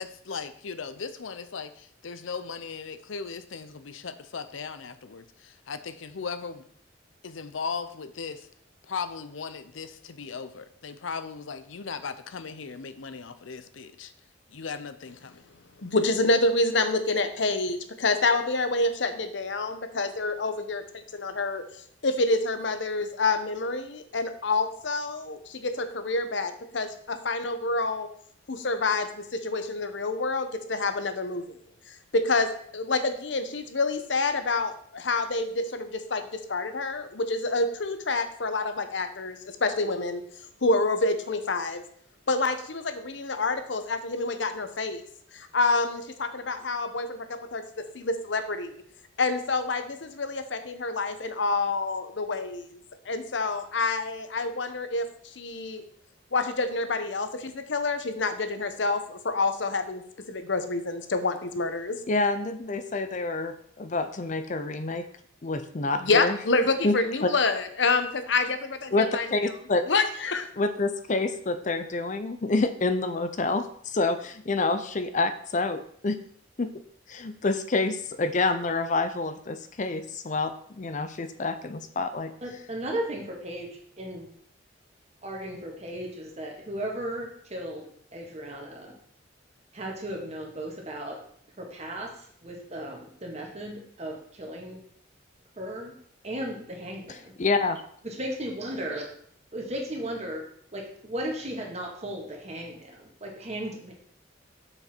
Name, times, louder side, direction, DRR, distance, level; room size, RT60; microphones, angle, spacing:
voice 1, 0.0-6.6 7.2-8.5 8.9-14.1 14.5-15.4, left 5 dB, 90° left, 12 dB, 0.7 m, -37 dB
voice 2, 15.8-21.7 22.0-28.1 28.5-31.6 31.9-40.2 40.6-41.8 42.3-45.0 45.3-48.7 49.2-55.8 56.3-62.0 66.0-69.5 69.9-70.5, left 3 dB, 65° left, 10 dB, 0.9 m, -28 dB
voice 3, 62.1-65.0 65.4-66.4 66.8-67.3 68.9-69.8 70.6-76.2 76.6-76.7 77.1-80.5 80.8-82.3 97.4-97.8, left 3 dB, 40° left, 10 dB, 0.6 m, -27 dB
voice 4, 82.4-83.7 84.0-84.3 85.2-88.9 89.7-91.2 91.6-94.8 95.6-95.9 96.2-97.3 98.0-99.0 99.5-100.5 100.7-103.9, right 1 dB, 35° right, 0 dB, 1.9 m, -36 dB
7.2 x 6.5 x 4.4 m, 0.62 s
head